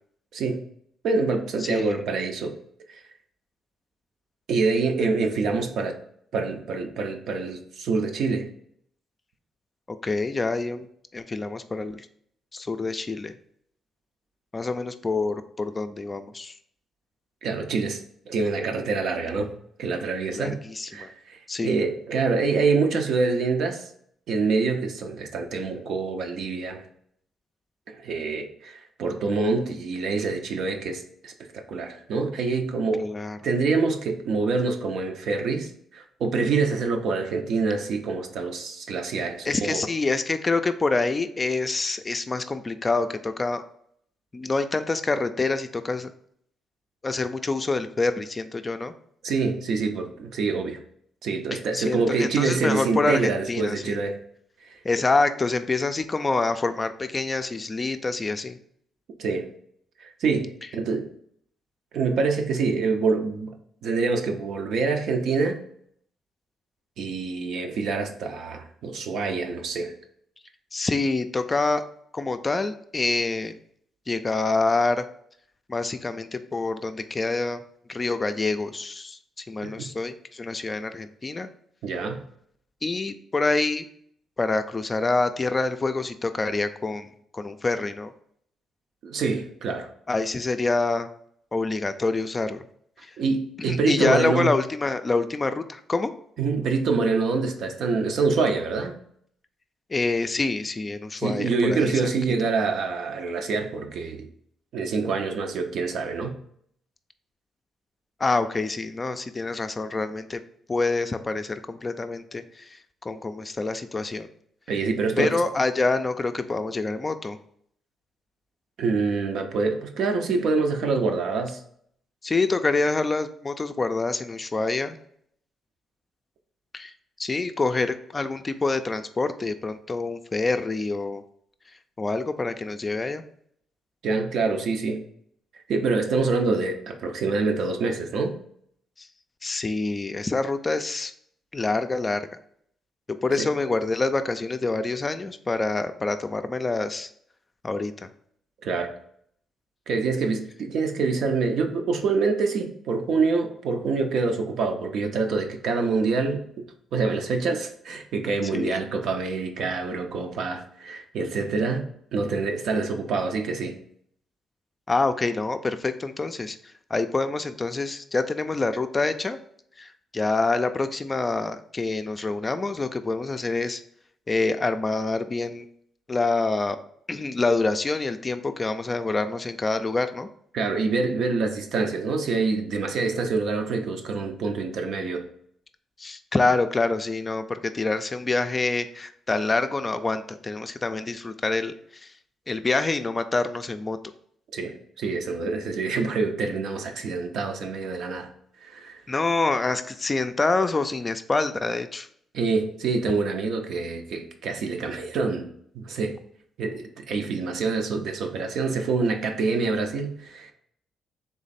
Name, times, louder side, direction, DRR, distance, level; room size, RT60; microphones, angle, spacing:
voice 1, 0.3-0.6 1.0-2.6 2.9-3.0 4.5-6.0 6.3-8.5 17.4-18.0 18.3-19.5 19.8-20.6 20.9-23.8 24.3-26.8 27.9-33.0 33.4-39.8 49.2-50.8 51.2-54.2 59.2-59.5 60.0-61.1 61.9-63.5 63.8-65.6 67.0-69.9 79.6-79.9 81.8-82.2 89.0-89.9 93.2-94.5 96.4-98.9 101.2-104.3 104.7-106.3 114.7-115.4 118.8-121.6 134.0-135.0 135.7-138.3 143.3-143.5 148.6-149.0 149.9-156.5 156.9-163.7 180.5-185.3 194.5-198.3 198.6-199.0 202.3-206.2 206.6-210.5, right 4 dB, 70° right, 5 dB, 0.7 m, -26 dB
voice 2, 9.9-10.9 11.1-12.1 12.5-13.3 14.5-16.5 20.3-21.1 21.5-21.8 33.0-33.4 39.5-43.6 44.3-46.1 47.0-48.9 51.5-53.7 54.8-58.6 70.7-71.8 72.1-73.5 74.1-75.0 75.7-77.6 77.9-79.2 79.5-81.5 82.8-83.9 84.4-88.1 90.1-91.1 91.5-92.6 93.6-96.1 99.9-101.9 108.2-110.4 110.7-112.7 113.0-114.3 115.2-117.4 122.2-125.0 126.7-126.9 127.2-131.2 132.0-133.2 139.4-141.1 141.5-142.2 143.2-147.1 147.6-147.9 158.5-158.8 164.9-166.6 166.9-169.4 169.8-173.8 174.3-175.6 176.1-176.8 177.1-180.3 186.0-191.7 192.5-194.0 199.1-202.1, left 3 dB, 25° left, 9 dB, 0.4 m, -26 dB
3.6 x 3.1 x 4.1 m, 0.66 s
cardioid pair, 90°, 0 cm